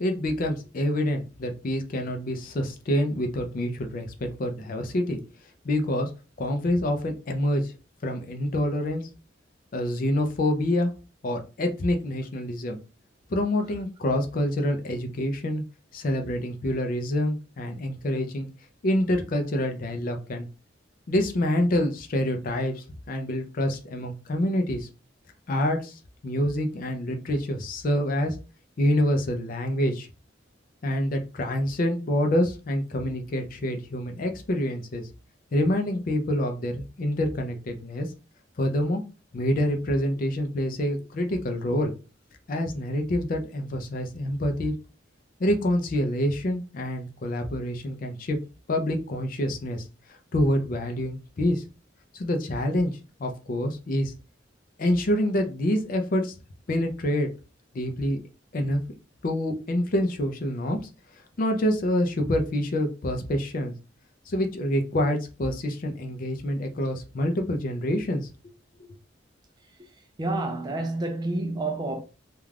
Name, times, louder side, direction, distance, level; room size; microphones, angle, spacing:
voice 1, 0.0-5.2 5.6-6.1 6.4-7.7 8.0-9.1 9.7-10.9 11.2-12.8 13.3-15.6 15.9-18.5 18.8-20.5 21.1-24.9 25.5-28.4 28.8-30.1 30.8-35.1 35.5-38.1 38.6-39.0 39.3-41.9 42.5-44.7 45.4-48.4 48.7-49.9 50.3-51.6 52.1-54.1 54.8-56.3 56.7-57.3 57.7-58.2 58.5-58.8 59.2-60.9 61.4-63.7 64.3-68.3 68.8-68.9, left 1 dB, 50° left, 0.5 m, -26 dB
voice 2, 70.2-72.0, right 2 dB, 20° right, 0.3 m, -29 dB
2.4 x 2.2 x 3.2 m
head